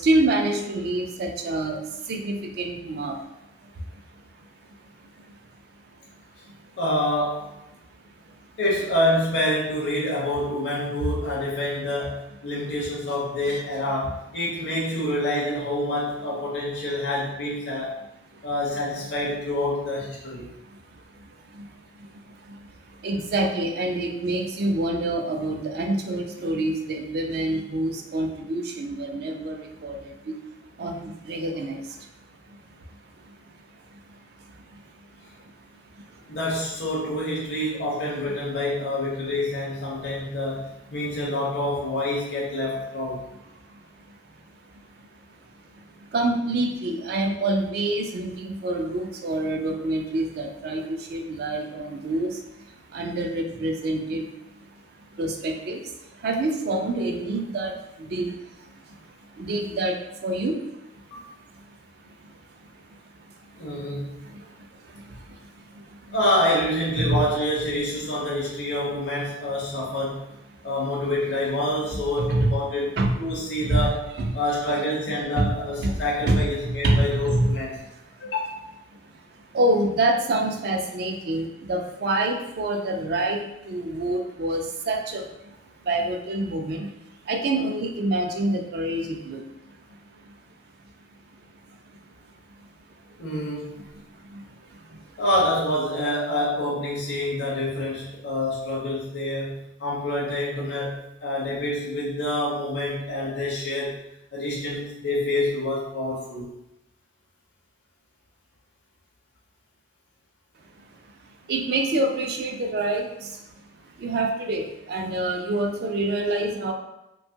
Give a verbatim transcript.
still managed to leave such a significant mark? Uh, it's uh, inspiring to read about women who uh, define the limitations of their era. It makes you realize in how much uh, potential has been sa- uh, satisfied throughout the history. Exactly, and it makes you wonder about the untold stories that women whose contribution were never recorded or recognized. That's so true. History is often written by uh, victories, and sometimes the means a lot of voice get left out. Completely. I am always looking for books or documentaries that try to shed light on those underrepresented perspectives. Have you found any that did, did that for you? Mhm. Uh, I recently watched a series on the history of women's uh, suffer uh, motivated. I was so important to see the uh, struggles and the uh, sacrifices made by those women. Oh, that sounds fascinating. The fight for the right to vote was such a pivotal moment. I can only imagine the courage it took. Mm. Uh, that was uh, uh, opening, seeing the different uh, struggles there, employed the internet uh, debates with the movement and the sheer resistance they faced was powerful. It makes you appreciate the rights you have today, and uh, you also realize how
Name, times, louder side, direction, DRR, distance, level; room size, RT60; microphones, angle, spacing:
voice 1, 0.0-1.8 2.1-3.2 13.5-13.6 23.0-29.6 29.8-30.0 30.3-30.4 30.8-31.8 46.1-50.8 51.1-52.3 52.9-54.3 55.2-55.8 56.2-57.7 58.0-58.3 59.4-59.9 60.2-60.6 67.0-67.3 71.9-72.6 73.0-73.1 73.6-73.9 74.2-74.3 75.4-75.5 75.8-75.9 76.3-77.6 79.5-83.4 83.7-85.2 85.9-86.9 87.3-89.4 111.5-113.1 114.0-116.7, right 2 dB, 55° right, 3 dB, 0.4 m, -26 dB
voice 2, 6.8-7.5 8.6-17.9 18.4-20.4 36.3-43.3 61.1-61.3 63.5-64.2 66.1-70.3 70.6-74.0 74.3-77.7 78.2-78.6 93.2-93.8 95.2-104.0 104.3-106.5, left 1 dB, 60° left, -6 dB, 0.6 m, -27 dB
2.7 x 2.3 x 2.7 m, 0.88 s
head